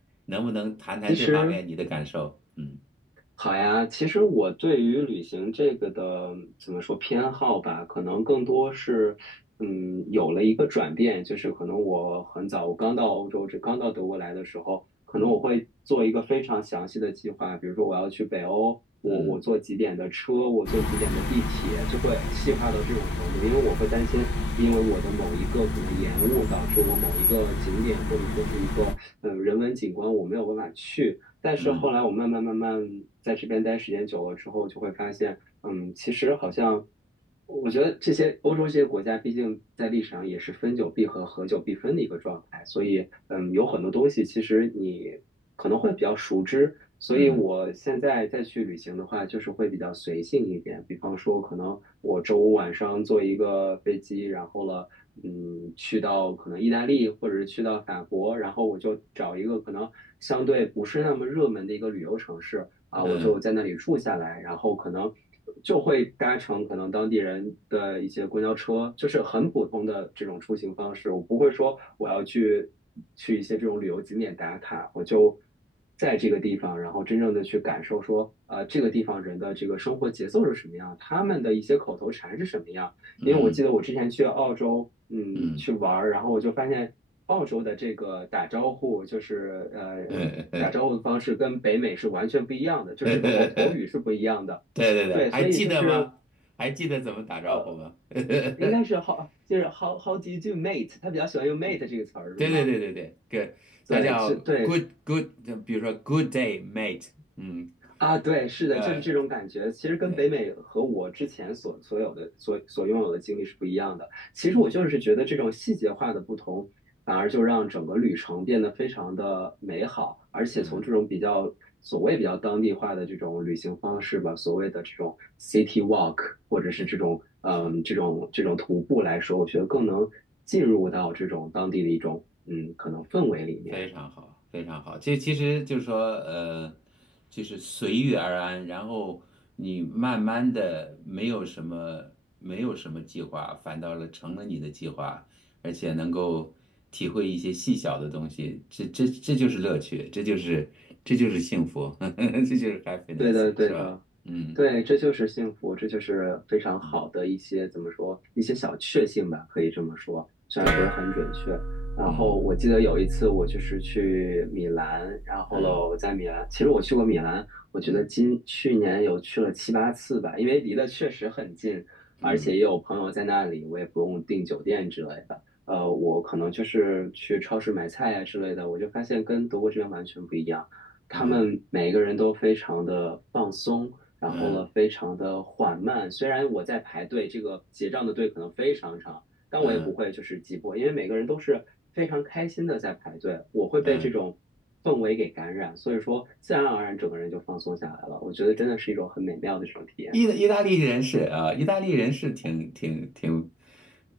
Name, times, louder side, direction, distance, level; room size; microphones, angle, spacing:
voice 1, 0.3-2.8 15.2-15.4 19.1-19.4 31.6-31.9 47.2-47.4 63.0-63.3 83.2-83.6 85.3-85.6 90.1-90.7 93.0-93.8 94.8-96.1 96.6-97.8 98.1-98.7 102.4-103.5 103.9-104.4 104.6-107.1 107.4-107.7 108.7-109.0 110.1-110.2 120.5-120.8 133.7-134.3 134.5-136.7 137.3-139.2 139.6-142.1 142.4-145.2 145.6-146.5 146.9-150.7 151.1-153.3 153.7-153.9 154.3-154.6 160.6-160.9 162.0-162.4 165.5-165.8 167.8-168.0 172.2-172.5 181.1-181.4 184.3-184.6 189.6-189.9 193.8-194.1 200.1-203.8, right 1 dB, 5° right, 0.5 m, -28 dB
voice 2, 1.1-1.6 3.4-14.8 15.1-18.8 19.0-24.3 24.6-31.2 31.4-35.3 35.6-36.8 37.5-43.0 43.3-45.2 45.6-46.7 47.0-51.8 52.0-54.8 55.2-62.6 62.9-65.1 65.6-72.6 73.2-75.3 76.0-82.9 83.2-86.9 87.3-90.2 90.6-94.6 95.1-96.0 97.4-97.9 98.6-102.6 103.9-104.7 108.0-116.7 117.1-121.5 121.8-125.1 125.4-127.2 127.4-130.1 130.5-132.2 132.5-133.8 153.2-154.0 154.5-160.2 160.5-161.6 162.0-171.8 172.2-175.4 175.7-184.0 184.2-189.2 189.5-191.6 192.0-194.3 194.8-200.1, right 1 dB, 65° right, 1.2 m, -26 dB
sound 1, 20.7-28.9, left 2 dB, 65° left, 0.4 m, -27 dB
sound 2, 160.7-167.4, right 2 dB, 85° right, 0.7 m, -31 dB
2.8 x 2.3 x 2.2 m
head